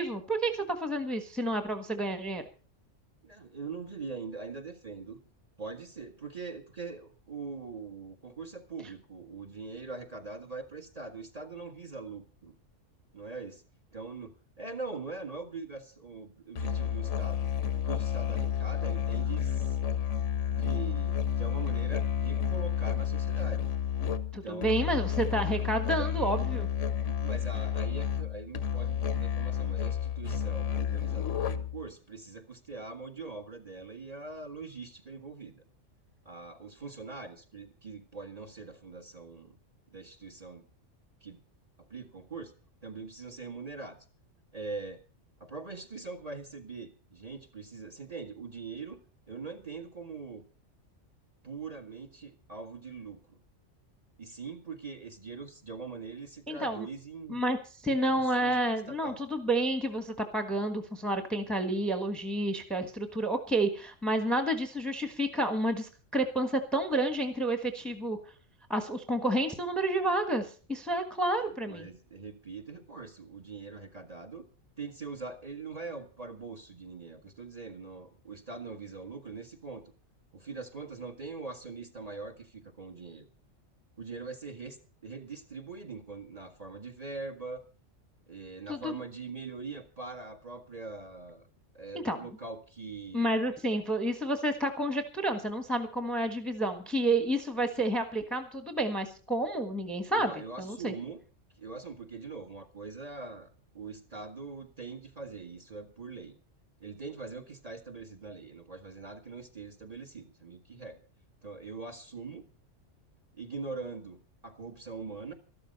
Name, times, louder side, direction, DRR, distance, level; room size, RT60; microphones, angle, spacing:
voice 1, 0.0-2.4 24.3-26.7 56.5-56.9 57.3-57.6 57.8-68.2 68.7-71.9 88.7-89.0 92.0-92.2 93.1-100.3 100.6-100.9, right 1 dB, ahead, 7 dB, 1.3 m, -30 dB
voice 2, 3.2-5.2 5.6-12.6 13.1-13.6 13.9-19.8 20.5-23.7 24.3-25.0 26.0-26.1 27.0-35.6 36.3-39.6 39.9-40.7 41.2-41.4 41.9-42.5 42.8-44.1 44.5-45.0 45.4-49.0 49.3-50.4 51.4-53.4 54.2-57.4 57.9-58.5 58.9-59.2 71.7-74.4 74.8-79.8 80.3-83.3 84.0-84.8 85.0-87.6 88.3-91.5 91.7-93.3 97.8-97.9 100.1-101.2 101.6-106.4 106.8-111.0 111.4-112.4 113.3-114.2 114.4-115.3, right 4 dB, 30° right, 7 dB, 1.8 m, -42 dB
Musical instrument, 16.6-31.9, left 9 dB, 70° left, 1.3 m, -31 dB
13.5 x 12.5 x 5.4 m, 0.37 s
omnidirectional pair, 1.3 m